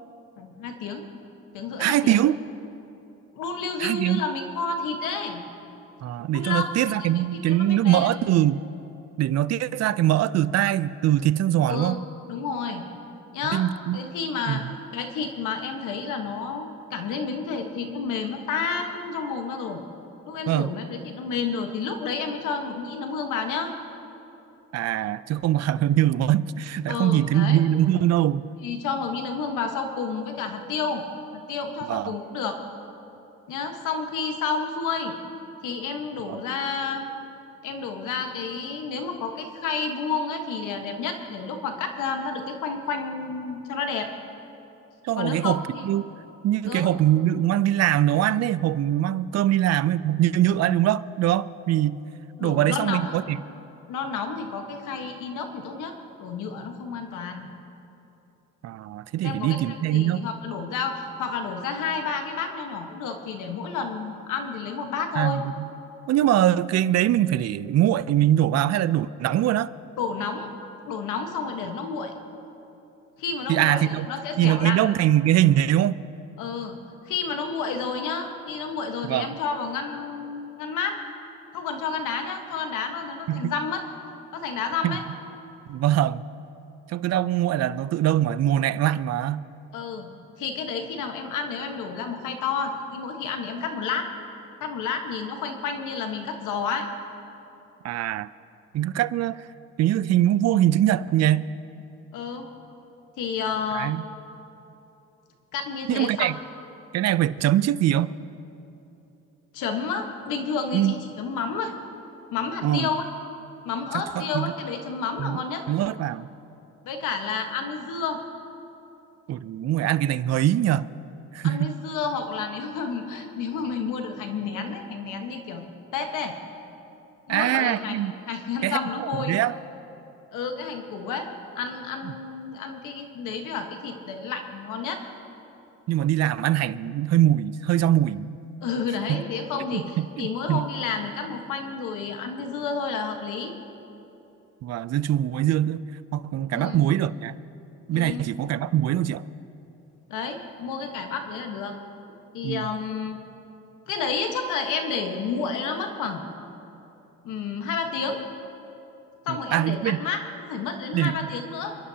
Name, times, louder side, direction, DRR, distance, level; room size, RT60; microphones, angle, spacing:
voice 1, 0.4-1.1 1.5-2.2 3.3-5.4 6.3-6.7 7.1-8.2 11.7-12.0 12.3-12.8 13.3-13.7 13.9-14.7 14.9-19.8 20.3-23.7 26.9-27.6 28.6-31.0 31.3-32.6 33.5-35.2 35.6-37.0 37.6-44.1 45.2-45.8 46.7-46.9 52.4-53.2 53.9-55.9 56.2-57.5 59.2-65.4 70.0-70.5 70.9-72.1 73.2-74.8 76.4-76.8 77.0-80.9 81.5-83.8 84.3-85.0 89.7-90.1 90.4-94.1 94.6-96.9 102.1-102.5 103.2-103.9 105.5-106.3 109.5-111.7 112.3-113.0 113.6-115.6 116.8-118.2 121.4-126.3 127.3-129.4 130.3-131.3 131.5-135.0 138.6-143.5 146.5-146.8 147.9-148.3 150.1-151.8 152.3-153.2 153.9-156.2 157.2-158.2 159.2-161.7, left 5 dB, 85° left, 5 dB, 1.3 m, -30 dB
voice 2, 1.8-2.4 3.8-4.2 6.0-8.6 9.2-12.0 13.5-14.0 14.5-14.6 20.5-20.7 24.7-28.4 31.9-32.2 36.3-36.4 45.0-46.1 46.4-52.0 52.4-53.4 58.6-60.3 65.2-65.6 66.1-69.7 73.5-74.1 74.4-76.0 79.0-79.3 83.3-83.5 84.8-85.0 85.7-86.2 86.9-89.4 97.8-98.3 98.7-99.4 99.8-101.5 103.7-104.0 105.9-106.4 106.9-108.1 110.7-110.9 112.6-112.9 114.3-114.5 115.2-115.4 115.7-116.3 119.3-120.9 121.3-121.8 127.3-128.1 128.6-129.5 135.9-138.3 139.1-139.2 139.7-140.6 144.6-145.8 146.1-147.3 147.9-149.2 152.4-152.7 159.3-160.0 160.9-161.3, right 12 dB, 60° right, 17 dB, 0.4 m, -22 dB
29.0 x 11.5 x 2.8 m, 3.0 s
cardioid pair, 90°, 30 cm